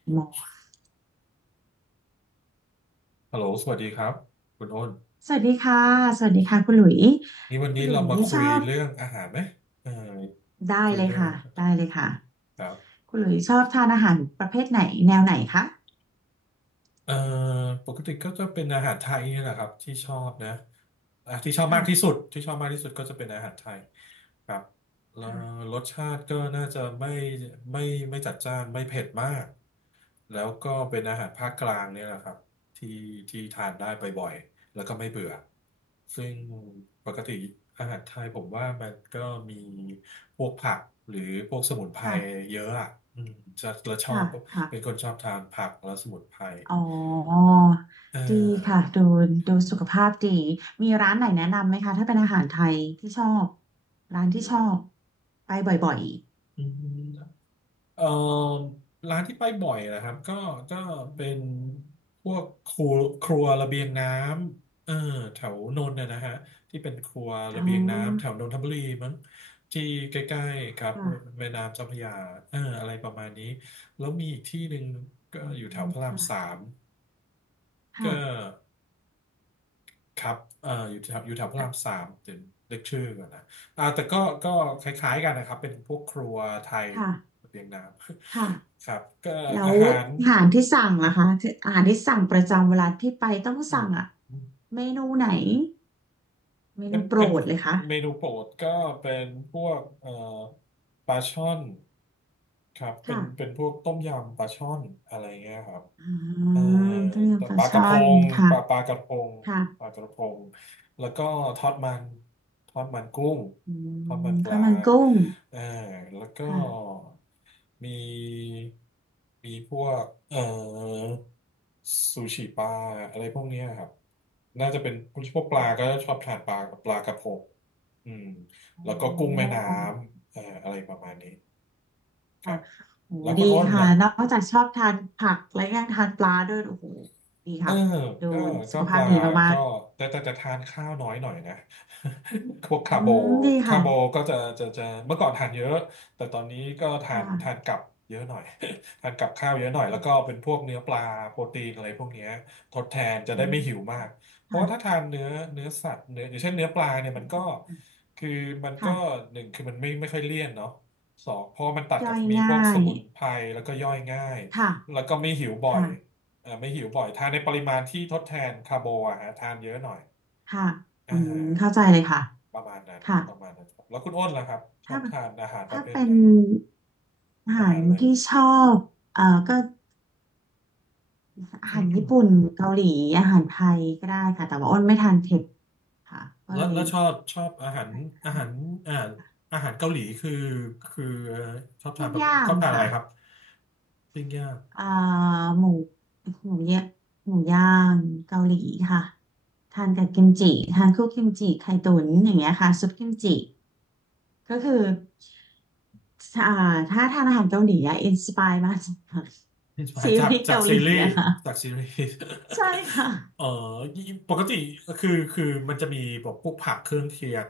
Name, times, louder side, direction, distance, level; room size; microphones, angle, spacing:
voice 1, 0.1-0.6 5.3-7.5 7.8-8.7 10.6-12.2 13.1-15.7 21.7-21.9 25.3-25.4 42.0-42.2 44.1-44.7 46.7-53.5 54.1-54.9 55.5-56.2 67.5-68.3 71.0-71.2 75.7-75.9 77.9-78.2 86.9-87.2 88.3-88.6 89.5-94.1 94.7-95.7 96.8-97.9 103.1-103.3 106.0-108.6 109.4-109.7 113.7-115.3 116.5-116.7 128.8-128.9 129.2-129.9 132.5-132.6 133.1-137.1 137.5-137.8 138.2-139.6 142.9-143.9 147.1-147.4 154.5-154.7 158.8-159.0 162.0-163.0 164.5-164.8 165.7-165.9 170.5-170.8 171.1-172.3 173.0-173.3 174.9-175.1 175.7-176.6 177.5-178.9 179.1-179.7 181.4-185.4 186.1-186.9 188.3-188.5 192.0-192.9 194.8-195.8 196.4-196.9 197.3-199.1 199.7-203.4 204.5-205.4 206.2-209.3 210.0-211.3 212.5-213.2, right 2 dB, 15° right, 0.4 m, -21 dB
voice 2, 3.3-4.2 4.6-5.0 7.5-9.5 9.9-10.3 10.9-11.3 12.6-12.8 17.1-20.6 21.3-24.2 24.5-24.6 25.2-29.5 30.3-32.4 32.8-34.4 34.8-35.4 36.1-37.5 37.8-40.8 41.1-42.9 43.2-46.7 48.1-48.7 54.3-54.5 56.6-57.3 58.0-58.8 59.0-61.9 62.2-62.5 62.8-64.5 64.9-76.7 78.0-78.5 80.2-80.4 80.6-87.1 87.5-88.6 88.9-90.2 93.7-93.8 94.3-94.4 96.9-97.4 97.8-100.5 101.1-101.8 102.8-105.8 106.5-109.4 109.8-112.2 112.7-113.5 114.1-114.9 115.5-117.1 117.8-118.7 119.4-121.2 121.9-123.9 124.5-127.4 128.1-128.5 128.8-130.1 130.4-131.4 132.5-132.6 133.2-133.9 137.7-147.8 148.1-157.6 158.2-160.8 161.3-164.5 164.9-166.0 166.4-170.0 171.1-171.6 172.7-173.0 173.4-173.5 173.9-174.6 174.9-176.0 177.6-178.0 181.7-182.1 186.5-189.2 189.5-193.0 193.3-193.5 194.1-194.6 209.8-211.2 211.5-213.1 213.4-217.4, left 2 dB, 30° left, 1.8 m, -29 dB
9.2 x 7.9 x 3.1 m
head